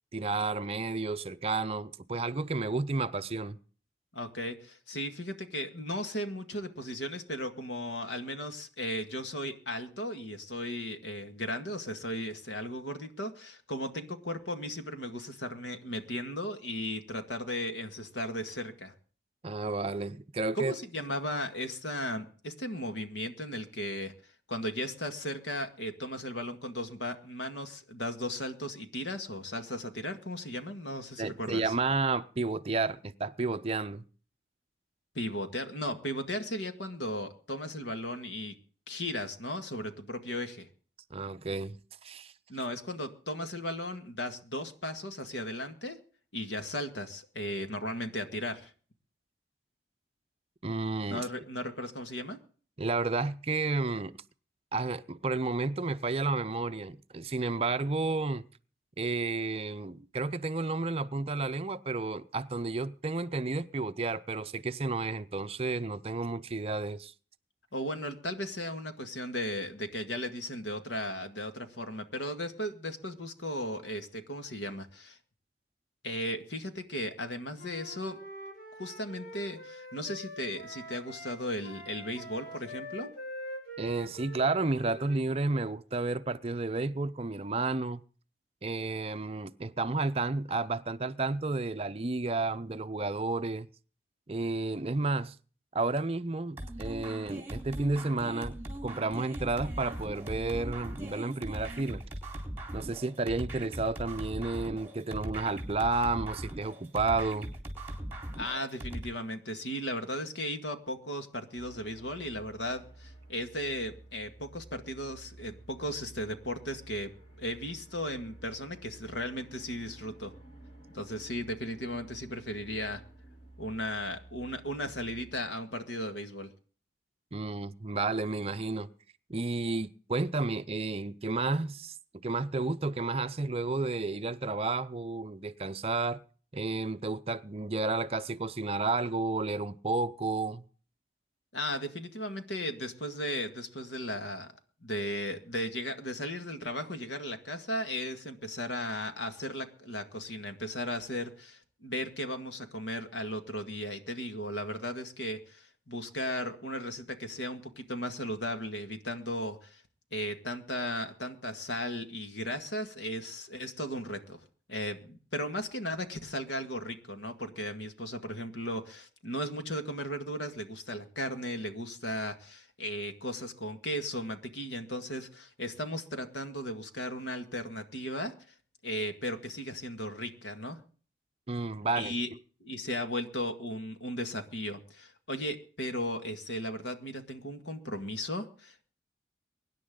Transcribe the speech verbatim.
tirar medio, cercano, pues algo que me guste y me apasiona. Ok, sí, fíjate que no sé mucho de posiciones, pero como al menos eh, yo soy alto y estoy eh, grande, o sea, estoy este, algo gordito, como tengo cuerpo, a mí siempre me gusta estarme metiendo y tratar de encestar de cerca. Ah, vale. Creo ¿Cómo que se llamaba esta, este movimiento en el que cuando ya estás cerca eh, tomas el balón con dos ba- manos, das dos saltos y tiras o saltas a tirar? ¿Cómo se llaman? No sé si se, se recuerdas. llama pivotear, estás pivoteando. Pivotear. No, pivotear sería cuando tomas el balón y giras, ¿no? Sobre tu propio eje. Ah, ok. No, es cuando tomas el balón, das dos pasos hacia adelante y ya saltas, eh, normalmente a tirar. Mm, ¿No, re- no recuerdas cómo se llama? la verdad es que mm, ah, por el momento me falla la memoria. Sin embargo, eh, creo que tengo el nombre en la punta de la lengua, pero hasta donde yo tengo entendido es pivotear, pero sé que ese no es, entonces no tengo mucha idea de eso. O bueno, tal vez sea una cuestión de, de que ya le dicen de otra, de otra forma, pero después, después busco, este, ¿cómo se llama? Eh, fíjate que además de eso, justamente, no sé si te, si te ha gustado el, el béisbol, por ejemplo. Eh, sí, claro, en mis ratos libres me gusta ver partidos de béisbol con mi hermano. Em, estamos al tan- a- bastante al tanto de la liga, de los jugadores. Eh, es más, ahora mismo, eh, este fin de semana, compramos entradas para poder ver, verlo en primera fila. No sé si estarías interesado también en que te nos unas al plan o si estés ocupado. Ah, definitivamente sí. La verdad es que he ido a pocos partidos de béisbol y la verdad es de eh, pocos partidos, eh, pocos este, deportes que he visto en persona que s- realmente sí disfruto. Entonces sí, definitivamente sí preferiría una, una, una salidita a un partido de béisbol. Mm, vale, me imagino. Y cuéntame, eh, ¿qué más, qué más te gusta o qué más haces luego de ir al trabajo, descansar? Em, ¿te gusta llegar a la casa y cocinar algo, leer un poco? Ah, definitivamente después de, después de la, de, de llegar, de salir del trabajo y llegar a la casa es empezar a, a hacer la, la cocina, empezar a hacer, ver qué vamos a comer al otro día. Y te digo, la verdad es que buscar una receta que sea un poquito más saludable, evitando eh, tanta, tanta sal y grasas, es, es todo un reto. Eh, pero más que nada que salga algo rico, ¿no? Porque a mi esposa, por ejemplo, no es mucho de comer verduras, le gusta la carne, le gusta eh, cosas con queso, mantequilla, entonces estamos tratando de buscar una alternativa, eh, pero que siga siendo rica, ¿no? Mm, vale. Y, y se ha vuelto un, un desafío. Oye, pero este, la verdad, mira, tengo un compromiso.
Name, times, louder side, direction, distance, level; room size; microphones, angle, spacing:
voice 1, 0.1-3.6 19.4-20.7 31.2-34.0 41.1-41.8 42.0-42.3 50.6-51.3 52.8-54.1 54.7-58.4 59.0-67.1 83.8-88.0 88.6-93.7 94.3-95.4 95.7-102.0 102.7-107.5 127.3-128.9 129.3-131.9 132.2-136.2 136.5-140.6 181.5-182.1, right 3 dB, 35° right, 0.6 m, -31 dB
voice 2, 4.1-18.9 20.5-24.1 24.5-31.7 35.2-38.6 38.9-40.7 42.5-46.0 46.3-48.7 51.1-52.4 67.7-75.2 76.0-78.2 78.8-83.1 108.4-117.1 117.4-120.3 120.9-123.0 123.6-126.5 141.5-144.5 144.8-159.8 160.1-164.4 164.7-178.3 178.8-180.8 182.0-182.3 182.6-188.9, equal, 90° left, 1.9 m, -36 dB
Wind instrument woodwind instrument, 77.6-81.4 81.6-85.7, equal, 60° left, 7.3 m, -45 dB
sound 1, 96.6-109.0, right 1 dB, 10° right, 3.9 m, -39 dB
sound 2, 111.6-125.4, right 1 dB, 30° left, 2.6 m, -53 dB
23.5 x 10.5 x 3.8 m
head